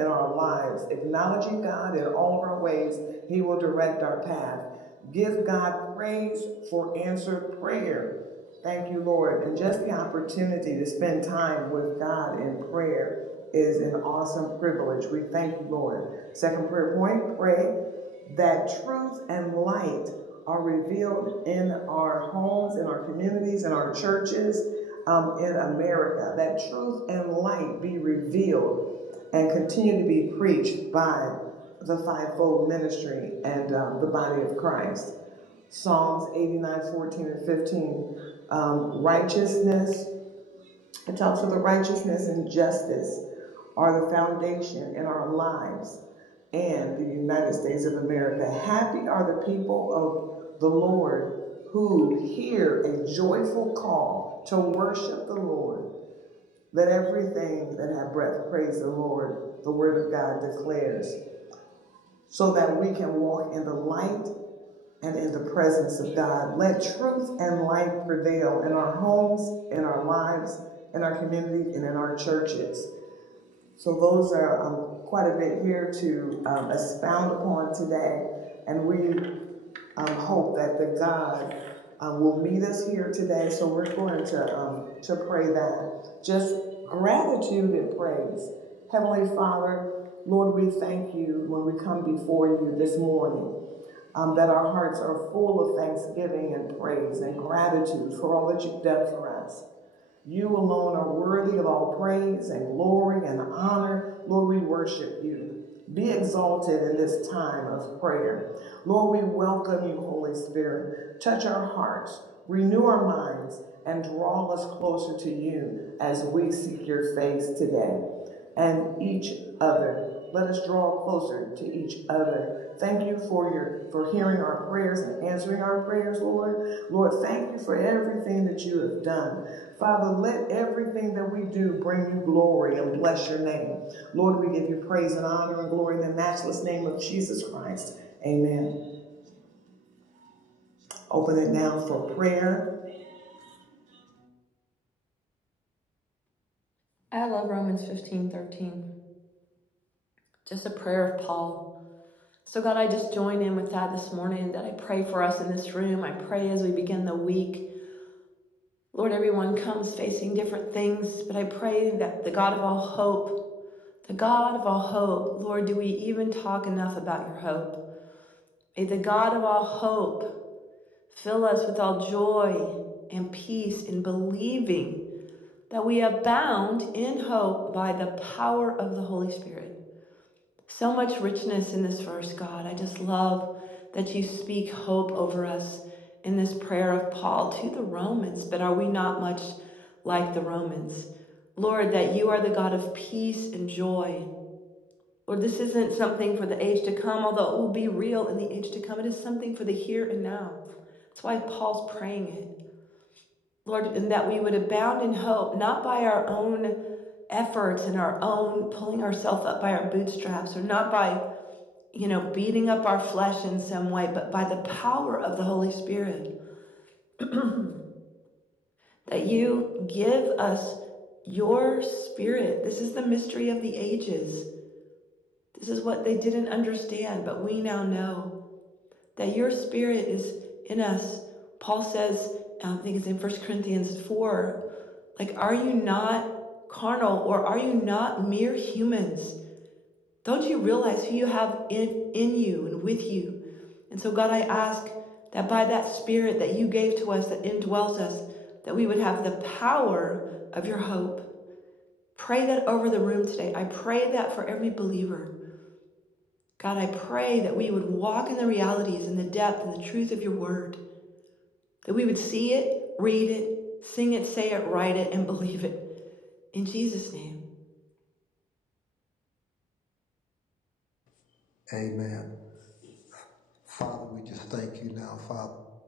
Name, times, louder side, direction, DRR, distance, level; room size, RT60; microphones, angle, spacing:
voice 1, 0.0-3.0 3.3-4.6 5.0-8.1 8.6-13.1 13.5-17.7 18.3-20.0 20.5-28.8 29.3-31.3 31.8-35.0 35.7-40.1 40.9-45.9 46.5-50.1 50.6-51.3 51.7-55.8 56.7-59.3 59.6-61.2 61.6-61.7 62.3-64.2 65.0-70.6 70.9-73.2 73.8-78.2 78.7-79.3 80.0-81.7 82.0-85.9 86.2-86.6 86.8-88.5 88.9-89.8 90.3-93.5 93.9-99.5 100.2-104.0 104.3-105.5 105.9-112.2 112.5-113.5 113.8-115.7 116.0-118.0 118.3-120.0 120.3-138.8 141.1-143.6 143.9-144.2, right 3 dB, 70° right, 4 dB, 0.4 m, -26 dB
voice 2, 147.1-148.8 150.5-151.6 152.5-157.5 158.9-163.2 164.1-167.6 168.8-170.3 171.2-172.8 173.1-175.0 175.7-179.7 180.7-185.8 186.2-191.0 191.6-194.3 195.3-200.6 201.2-202.4 203.7-206.7 207.3-211.2 211.9-216.2 217.2-217.8 219.1-220.7 221.3-224.4 225.6-228.3 229.2-230.3 230.7-231.2 231.6-232.3 232.6-234.8 235.2-236.2 236.7-239.3 240.2-243.3 243.9-244.8 245.3-248.2 248.6-250.2 250.5-251.1 252.2-255.3 256.6-260.7 261.8-262.7 263.0-263.5 263.8-265.7 266.5-267.4, left 1 dB, 10° left, 4 dB, 0.4 m, -27 dB
voice 3, 271.7-272.3 272.6-273.3 273.7-275.5, left 6 dB, 80° left, 8 dB, 0.4 m, -37 dB
3.7 x 2.7 x 3.7 m, 1.3 s
wide cardioid pair, 160°, 13 cm